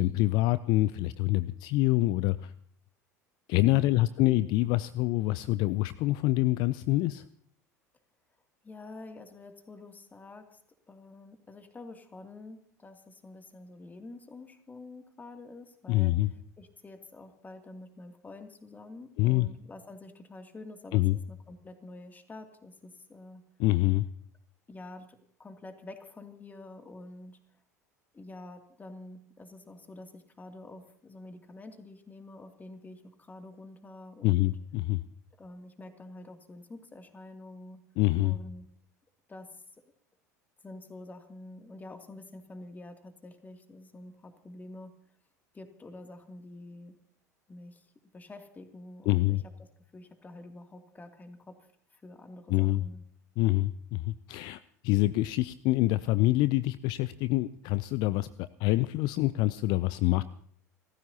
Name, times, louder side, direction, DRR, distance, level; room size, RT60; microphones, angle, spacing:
voice 1, 0.0-2.5 3.5-7.2 15.9-16.3 19.2-19.5 20.9-21.2 23.6-24.1 34.2-35.0 38.0-38.4 49.1-49.4 52.5-52.8 53.4-54.6 54.8-60.2, left 18 dB, 50° left, 17 dB, 0.6 m, -26 dB
voice 2, 3.7-4.1 8.6-10.6 10.9-23.4 24.7-27.4 28.1-34.6 35.4-37.8 38.2-38.7 39.3-39.6 40.6-44.9 45.5-46.9 47.5-49.7 49.9-51.6 51.9-53.0, left 2 dB, 20° left, 5 dB, 2.7 m, -48 dB
30.0 x 15.0 x 2.9 m, 0.62 s
figure-of-eight pair, 75°, 9 cm